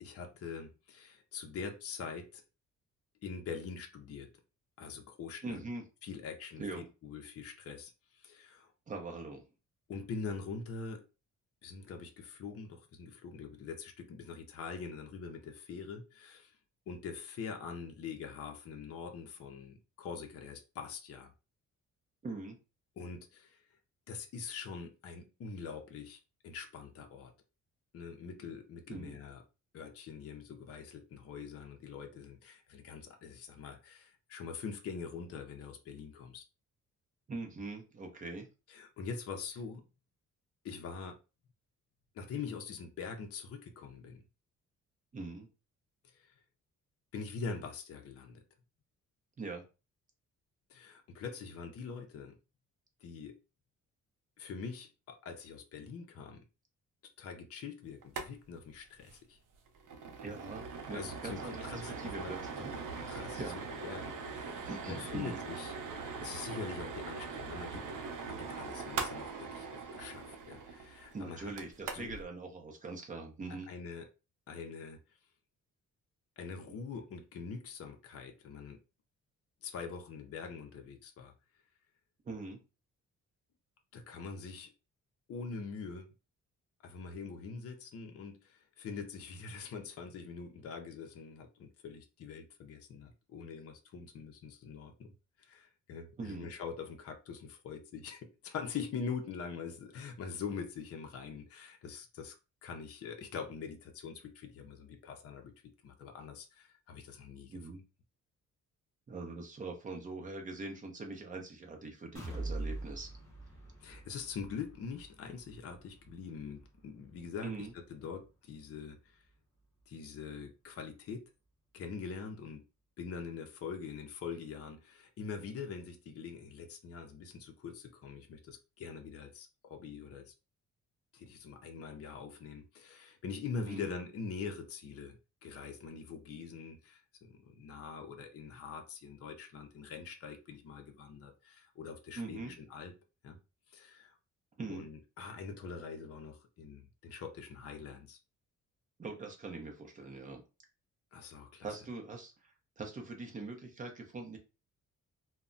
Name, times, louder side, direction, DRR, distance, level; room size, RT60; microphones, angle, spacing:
voice 1, 0.0-2.4 3.2-4.3 4.8-5.6 6.0-8.7 9.9-11.0 11.6-16.6 16.9-21.3 23.0-23.6 24.1-27.3 27.9-29.4 29.7-36.4 38.7-39.8 40.6-41.2 42.1-44.2 46.0-46.3 47.1-48.4 50.7-52.4 53.0-53.4 54.4-56.4 57.2-59.4 60.9-62.3 62.6-63.4 63.8-65.7 66.2-67.8 68.3-71.5 71.9-72.1 73.7-74.1 74.5-75.0 76.4-78.8 79.6-81.3 83.9-84.7 85.3-86.1 86.8-95.1 95.4-102.4 102.6-105.5 105.8-107.6 113.8-119.2 119.9-121.2 121.7-122.6 123.0-130.3 131.1-142.9 143.2-143.4 143.7-144.2 144.7-148.2 151.1-151.7, left 5 dB, 50° left, 3 dB, 0.5 m, -44 dB
voice 2, 5.4-5.8 6.6-6.9 8.9-9.4 22.2-22.6 28.9-29.2 37.3-38.5 45.1-45.5 49.4-49.6 60.2-62.7 63.0-63.7 64.6-65.4 71.1-73.7 76.7-76.8 82.2-82.6 96.2-96.5 107.5-107.8 109.1-113.1 117.4-117.7 133.6-133.9 142.2-142.5 144.6-144.9 149.0-150.4 151.6-154.4, right 3 dB, 25° right, 3 dB, 0.6 m, -43 dB
sound 1, 58.0-58.3 58.6-58.7 59.0-59.2 59.5-72.2, right 5 dB, 85° right, 0.6 m, -42 dB
sound 2, 112.1-119.9 120.3-120.5 120.9-121.0, right 2 dB, 10° left, 0.7 m, -46 dB
2.2 x 2.1 x 3.7 m, 0.30 s
wide cardioid pair, 170°, 31 cm